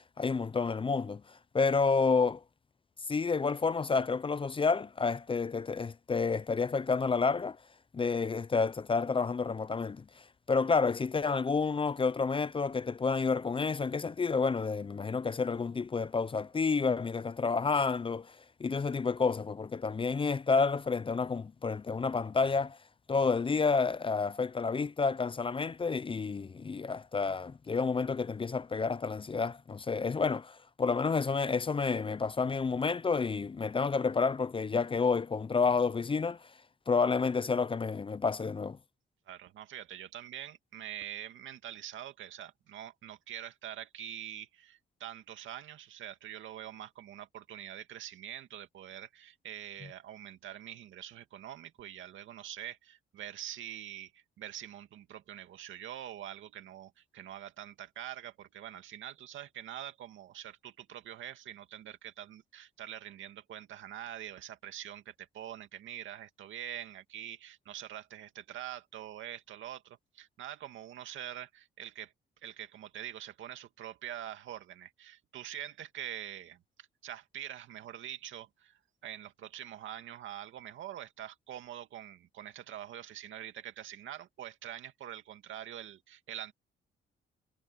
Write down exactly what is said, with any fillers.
hay un montón en el mundo. Pero sí, de igual forma, o sea, creo que lo social a este, te- te- este, estaría afectando a la larga de este, estar trabajando remotamente. Pero claro, existen algunos que otro método que te puedan ayudar con eso. ¿En qué sentido? Bueno, de- me imagino que hacer algún tipo de pausa activa mientras estás trabajando y todo ese tipo de cosas, pues porque también estar frente a una, com- frente a una pantalla todo el día eh, afecta la vista, cansa la mente y, y hasta llega un momento que te empieza a pegar hasta la ansiedad. No sé, es bueno. Por lo menos eso me, eso me, me pasó a mí en un momento y me tengo que preparar porque ya que voy con un trabajo de oficina, probablemente sea lo que me, me pase de nuevo. Claro, no, fíjate, yo también me he mentalizado que, o sea, no, no quiero estar aquí tantos años, o sea, esto yo lo veo más como una oportunidad de crecimiento, de poder eh, aumentar mis ingresos económicos y ya luego, no sé, ver si, ver si monto un propio negocio yo o algo que no, que no haga tanta carga, porque bueno, al final tú sabes que nada como ser tú tu propio jefe y no tener que tan- estarle rindiendo cuentas a nadie o esa presión que te ponen, que miras esto bien, aquí no cerraste este trato, esto, lo otro. Nada como uno ser el que, el que, como te digo, se pone sus propias órdenes. Tú sientes que se aspiras, mejor dicho, en los próximos años a algo mejor o estás cómodo con, con este trabajo de oficina ahorita que te asignaron o extrañas por el contrario el, el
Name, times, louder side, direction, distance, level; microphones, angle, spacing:
voice 1, 0.2-1.2 1.5-2.4 3.1-7.6 7.9-10.0 10.5-22.8 23.1-36.4 36.9-38.8, left 4 dB, 25° left, 0.6 m, -30 dB
voice 2, 39.3-72.1 72.4-76.6 77.0-86.5, right 11 dB, 75° right, 2.4 m, -45 dB
cardioid pair, 90°, 20 cm